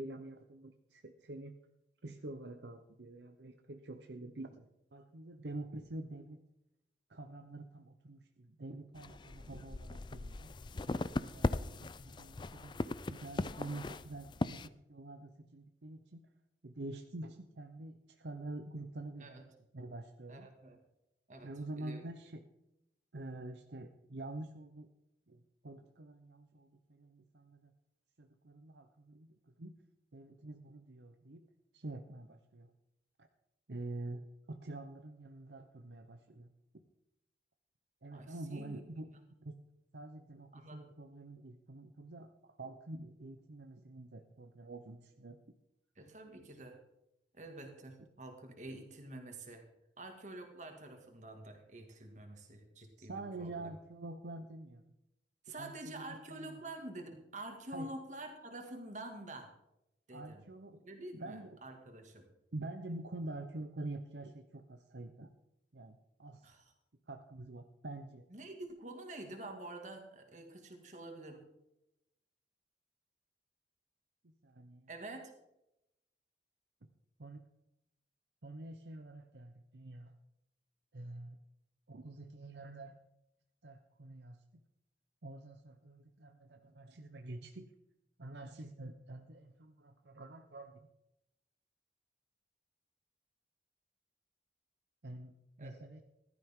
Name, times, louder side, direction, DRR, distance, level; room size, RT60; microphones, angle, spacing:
voice 1, 0.0-1.6 2.0-4.7 4.9-6.4 7.1-12.7 13.1-16.2 16.6-19.4 19.7-20.5 21.4-22.5 23.1-24.9 25.3-27.7 28.2-29.7 30.1-31.5 31.7-32.7 33.2-33.3 33.7-34.2 34.5-36.5 36.7-36.8 38.0-39.1 39.4-39.6 39.9-45.4 53.0-54.8 55.6-56.6 57.7-57.9 60.1-60.8 61.2-61.6 62.5-65.3 65.7-66.5 67.1-68.3 74.2-74.9 77.2-77.4 78.4-80.1 80.9-81.4 81.9-83.0 83.6-84.4 85.2-87.7 88.2-90.8 95.0-96.0, right 2 dB, 75° right, 6 dB, 0.9 m, -47 dB
sound 1, 9.0-14.7, left 2 dB, 25° left, 0.4 m, -39 dB
voice 2, 20.3-20.8 21.3-21.5 21.8-22.0 38.1-38.8 40.5-40.9 46.0-46.8 47.3-49.6 50.0-53.7 55.4-59.5 60.1-60.4 60.8-62.3 66.4-66.6 68.3-71.4 74.9-75.2 95.6-95.9, right 2 dB, 40° right, 4 dB, 2.3 m, -48 dB
15.5 x 12.5 x 3.8 m, 0.86 s
head